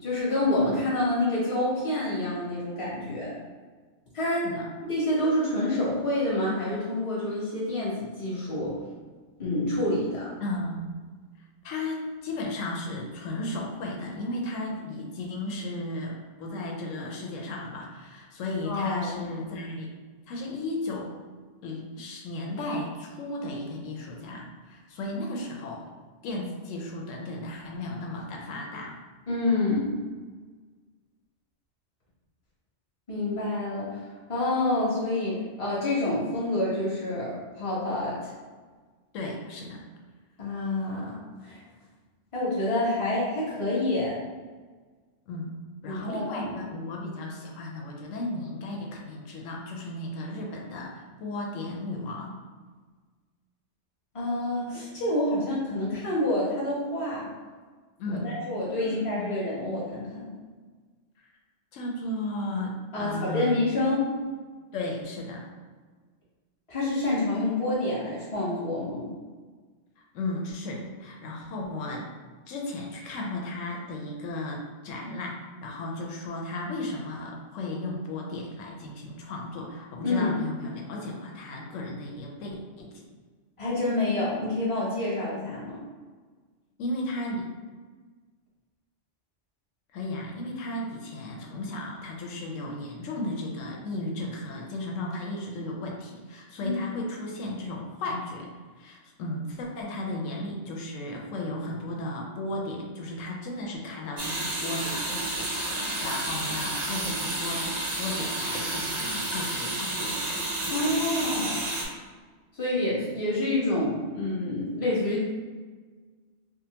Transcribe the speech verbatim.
就是跟我们看到的那个胶片一样的那种感觉。它这些都是纯手绘的吗？还是通过就一些电子技术，嗯，处理的？它基本上是纯手绘的，因为它已经是不在这个世界上了嘛，所以它是哦，在它是一九十年代初的一个艺术家，所以那个时候电子技术等等的还没有那么的发达。嗯，明白了。哦，所以呃，这种风格就是 pop art 对，是的。啊。哎，我觉得还还可以，嗯，然嗯，后另外一个我比较喜欢的，我觉得你应该也肯定知道，就是那个日本的波点女王。啊，这个我好像可能看过他的画，我但嗯，是我对一就是下这个人，我看看叫做啊，草间弥呃，生，对，是的。他是擅长用波点来创作吗？嗯，是。然后我之前去看过他的一个展览，然后就说他为什么会用波点来进行创作。我不知道你嗯，有没有了解过他个人的一个背景，还真没有，你可以帮我介绍一下吗？因为他以可以啊，因为他以前从小他就是有严重的这个抑郁症和精神状态一直都有问题，所以他会出现这种幻觉。嗯，在在他的眼里就是会有很多的波点，就是他真的是看到这种波点东西，然后呢，用这些波波点来进行艺术创作。哦，所以也也是一种嗯，类似于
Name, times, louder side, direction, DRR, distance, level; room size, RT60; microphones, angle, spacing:
voice 1, 0.0-3.3 4.1-4.5 4.8-8.8 9.4-10.3 18.6-19.1 29.3-30.0 33.1-38.3 40.4-41.6 42.3-44.1 45.8-46.5 54.1-57.3 58.1-60.3 62.9-64.1 66.7-69.1 80.0-80.3 83.6-85.7 96.6-96.8 110.7-111.7 112.5-115.2, left 1 dB, 30° left, -8 dB, 1.0 m, -28 dB
voice 2, 10.4-11.0 11.6-19.9 20.3-21.1 21.6-25.9 26.2-29.0 39.1-39.8 45.3-45.5 45.8-52.4 58.0-58.3 58.8-59.4 61.7-63.5 64.7-65.4 70.0-72.1 72.5-83.0 86.8-87.4 89.9-98.5 98.8-105.0 105.4-110.2, left 2 dB, 90° left, -1 dB, 1.0 m, -35 dB
sound 1, 104.2-111.9, right 1 dB, 45° right, 0.6 m, -31 dB
3.7 x 2.1 x 2.8 m, 1.4 s
omnidirectional pair, 1.3 m